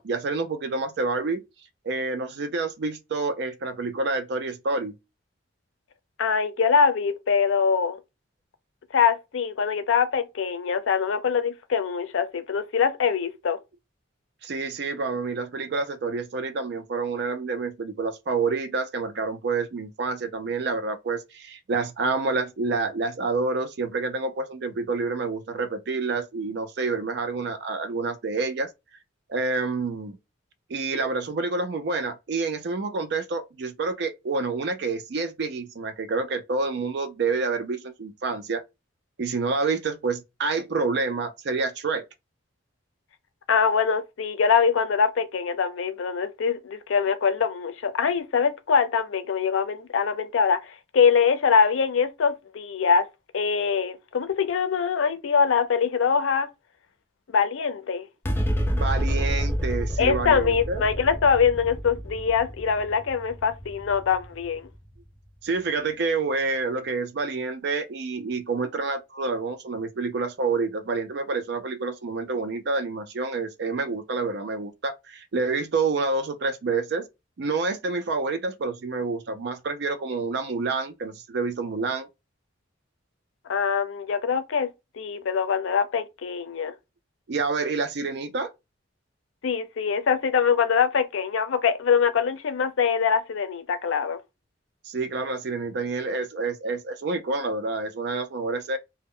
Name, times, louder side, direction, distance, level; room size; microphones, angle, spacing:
voice 1, 0.0-1.4 1.8-5.0 14.4-28.7 29.3-30.2 30.7-38.6 39.2-42.0 58.7-60.8 65.4-77.1 77.4-82.1 87.3-88.5 94.9-98.8, right 3 dB, 60° right, 0.4 m, -28 dB
voice 2, 6.2-8.0 8.9-13.6 43.5-53.1 53.3-56.5 57.3-58.1 60.0-64.7 83.5-86.7 89.4-94.2, left 6 dB, 85° left, 0.4 m, -23 dB
sound 1, 58.2-64.9, equal, 10° left, 0.4 m, -29 dB
2.1 x 2.0 x 3.6 m
head